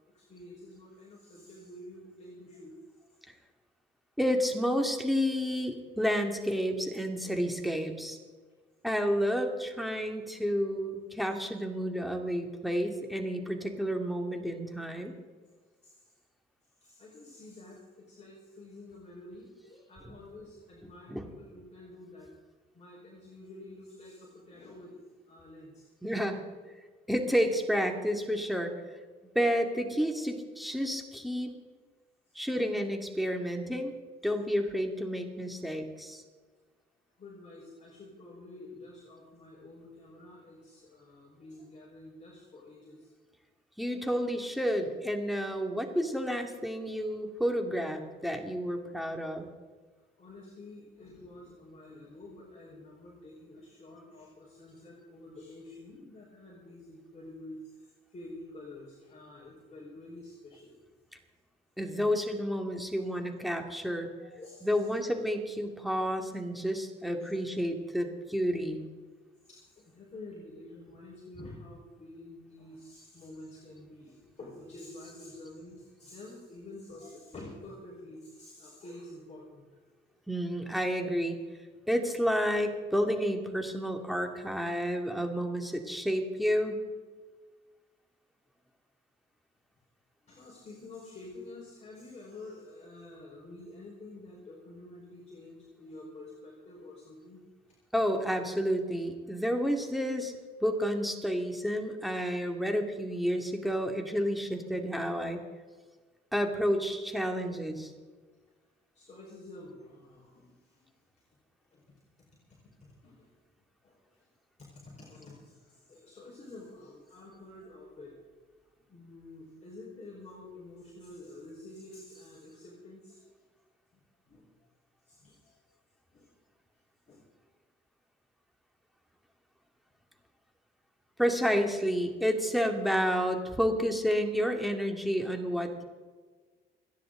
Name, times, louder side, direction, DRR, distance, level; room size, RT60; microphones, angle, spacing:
voice 1, 0.1-2.7 3.0-3.2 15.8-16.1 16.8-22.3 22.7-25.9 37.2-43.1 50.2-60.7 64.2-64.7 68.5-68.6 69.4-79.6 80.4-80.5 90.2-97.4 108.9-110.9 111.7-111.8 112.6-113.4 113.8-114.3 114.6-118.2 118.8-123.3 124.2-124.5 125.0-125.6 126.1-126.4 127.1-127.2, left 2 dB, 35° left, -5 dB, 4.8 m, -49 dB
voice 2, 4.2-8.2 8.8-15.1 20.1-20.2 21.1-21.3 26.0-26.4 27.1-28.7 29.3-31.5 32.3-33.9 34.2-36.2 43.8-49.5 61.8-64.1 64.6-68.8 80.3-81.4 81.9-86.8 97.9-100.3 100.6-105.4 106.3-107.9 131.2-135.8, equal, ahead, 3 dB, 2.3 m, -30 dB
29.0 x 10.5 x 3.9 m, 1.4 s
cardioid pair, 90°, 20 cm